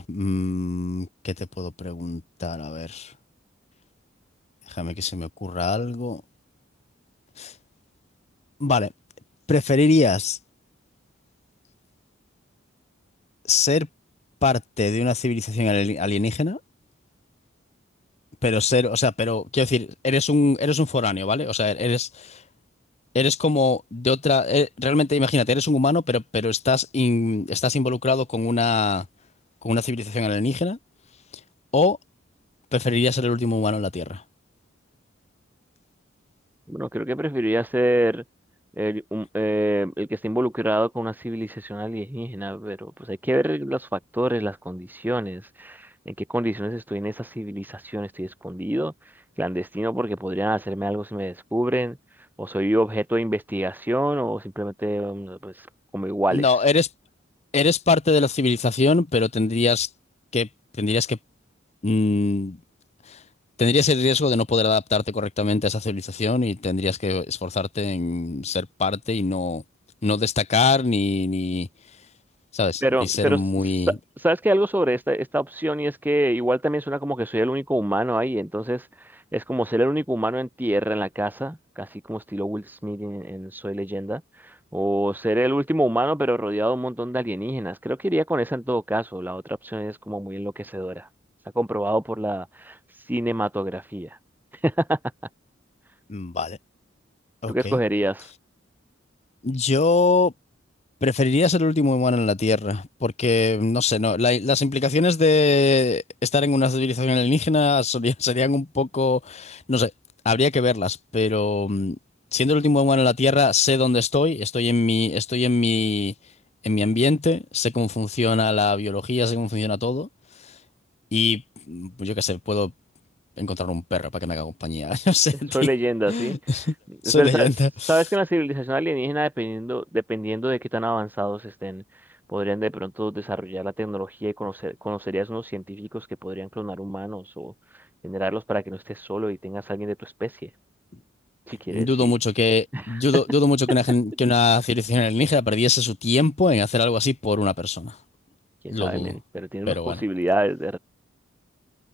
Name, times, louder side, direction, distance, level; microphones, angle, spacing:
voice 1, 0.0-3.1 4.7-6.2 7.4-7.5 8.6-8.9 9.5-10.4 13.5-13.9 14.4-16.6 18.4-22.4 23.1-29.0 29.6-30.8 31.7-32.0 32.7-34.2 56.3-56.9 57.5-59.9 60.3-60.5 60.8-61.2 61.8-62.6 63.1-63.2 63.6-69.6 70.0-71.7 72.5-73.9 96.1-96.6 97.4-97.8 99.4-100.3 101.0-109.9 110.2-112.0 112.3-116.1 116.6-120.1 121.1-121.4 121.7-122.7 123.4-125.6 126.1-126.7 127.0-127.9 141.7-148.0 148.7-149.1 149.7-150.0, left 3 dB, 35° left, 0.7 m, -22 dB
voice 2, 36.7-38.2 38.8-55.7 55.9-56.5 72.8-91.1 91.6-94.2 94.5-95.0 97.5-98.3 125.5-126.4 126.6-126.7 127.1-127.5 127.9-140.5 141.5-142.1 142.7-143.0 148.6-150.8, right 1 dB, 10° right, 1.7 m, -26 dB
head